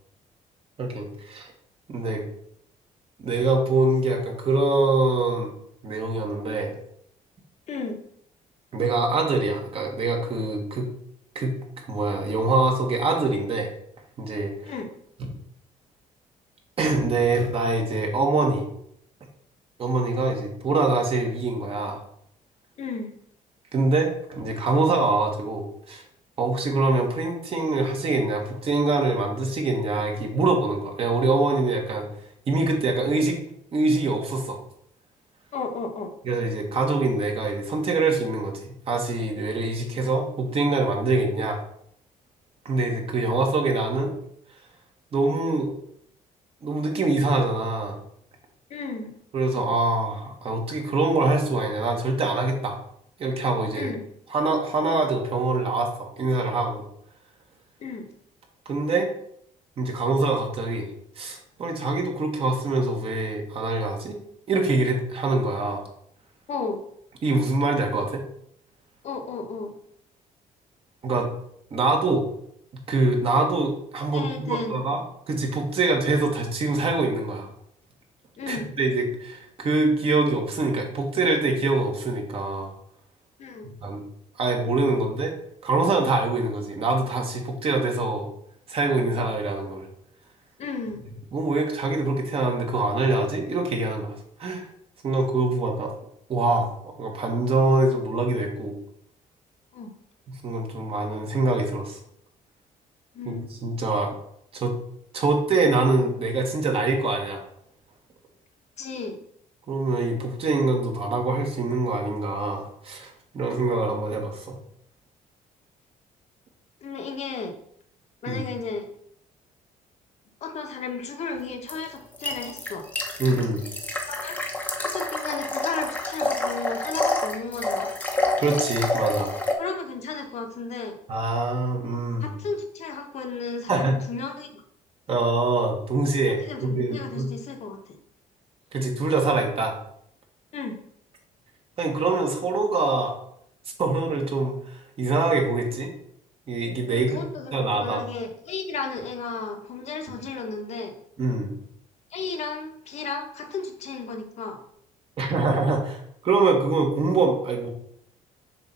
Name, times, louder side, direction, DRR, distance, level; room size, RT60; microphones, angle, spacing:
voice 1, 0.8-1.5 1.9-2.2 3.2-5.5 5.8-6.8 8.7-10.9 11.3-13.7 14.2-14.7 16.8-18.6 19.8-22.0 23.7-26.0 26.4-32.0 32.5-33.4 33.7-34.6 36.2-41.6 42.6-44.1 45.1-45.7 46.6-48.0 49.3-52.8 53.2-53.9 54.3-56.8 58.6-59.1 59.8-60.9 61.2-64.2 64.5-65.8 67.2-68.2 71.0-71.3 71.7-72.2 72.9-77.5 78.5-82.7 83.8-84.0 84.4-85.3 85.6-88.3 88.7-89.9 91.3-94.7 95.0-95.9 96.3-98.7 100.3-102.0 103.2-104.1 104.5-104.7 105.1-107.4 109.7-114.6 118.3-118.4 123.2-123.6 128.4-129.3 131.1-132.3 133.7-133.9 135.1-136.4 136.6-137.3 138.7-139.7 141.8-143.1 143.8-145.9 146.5-147.2 147.5-148.0 151.2-151.5 155.2-157.7, right 3 dB, 40° right, 2 dB, 1.4 m, -24 dB
voice 2, 7.7-8.0 14.6-14.9 22.8-23.1 35.5-36.1 39.9-40.1 48.7-49.1 53.7-54.1 57.8-58.1 66.5-66.8 69.0-69.7 74.1-74.8 78.4-78.7 83.4-83.7 90.6-91.0 99.7-99.9 103.1-103.4 108.8-109.2 116.8-117.5 118.2-118.9 120.4-122.8 124.1-124.4 124.8-127.9 129.6-131.0 132.2-134.6 136.2-138.0 140.5-140.8 146.9-150.9 152.1-154.6, left 4 dB, 50° left, 5 dB, 1.0 m, -33 dB
sound 1, 121.7-129.5, left 2 dB, 10° left, 0.8 m, -28 dB
6.7 x 3.2 x 5.4 m, 0.69 s
cardioid pair, 150°, 14 cm